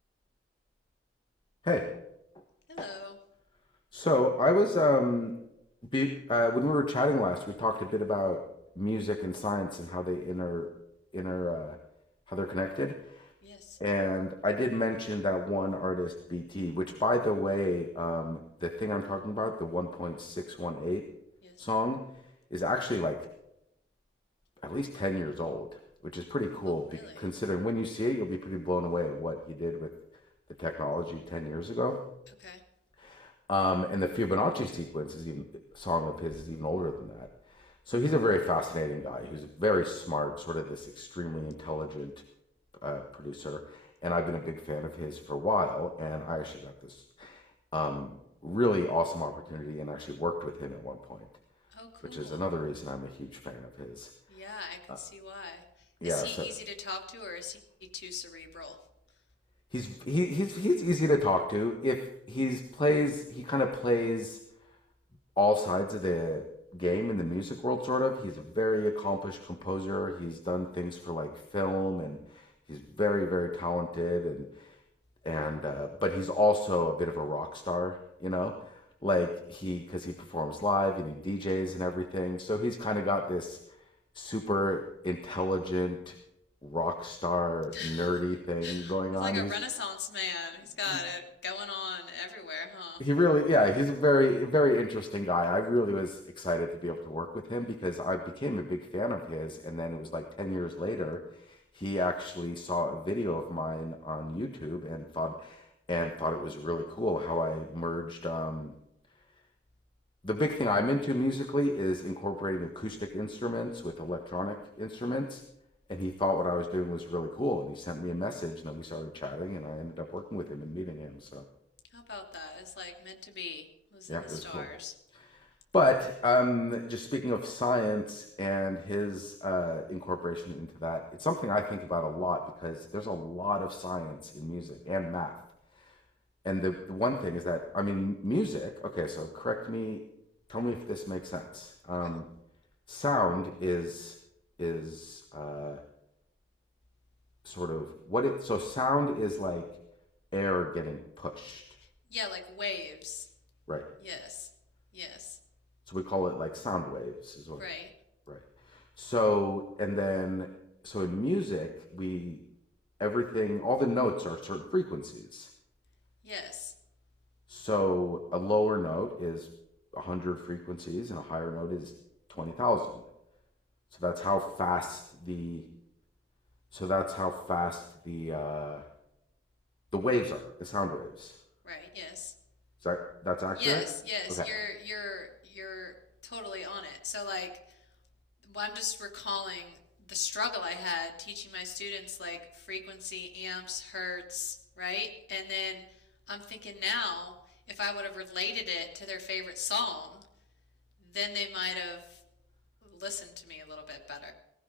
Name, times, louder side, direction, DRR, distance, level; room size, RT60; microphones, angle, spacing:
voice 1, 2.7-3.2 13.4-13.8 21.4-21.7 26.7-27.3 32.4-32.6 51.7-52.4 54.3-55.6 56.0-57.6 57.9-58.8 87.7-88.2 88.6-93.0 121.9-124.9 142.0-142.2 152.1-153.3 154.0-154.5 154.9-155.4 157.6-157.9 166.2-166.7 181.6-182.3 183.5-185.9 186.2-187.8 188.4-197.3 197.7-200.2 201.0-202.2 202.8-204.3, left 5 dB, 75° left, 4 dB, 3.1 m, -37 dB
voice 2, 3.9-5.3 5.9-8.4 8.8-10.7 11.1-11.8 12.3-13.3 13.8-21.0 21.6-22.0 22.5-23.2 24.6-25.7 26.0-29.9 30.6-32.0 33.0-35.4 35.7-42.1 42.8-47.4 47.7-48.1 48.4-51.2 52.1-54.1 54.9-55.0 56.0-56.5 59.7-64.4 65.4-66.4 66.7-74.7 75.2-83.6 84.1-86.1 86.6-89.6 90.8-91.0 93.0-101.2 101.5-108.7 110.2-115.4 115.9-121.4 124.1-124.7 125.1-125.3 125.7-135.3 135.9-136.0 136.4-140.0 140.5-142.2 142.9-144.1 144.6-145.8 147.4-149.6 150.3-151.6 153.7-153.8 155.9-157.6 158.3-158.4 158.7-160.5 160.8-162.4 163.0-165.5 167.5-169.5 169.9-171.9 172.3-172.9 174.0-175.6 176.7-178.8 179.9-181.3 182.8-183.8 184.4-184.5, left 1 dB, 30° left, 5 dB, 1.4 m, -31 dB
20.0 x 17.5 x 3.9 m, 0.82 s
head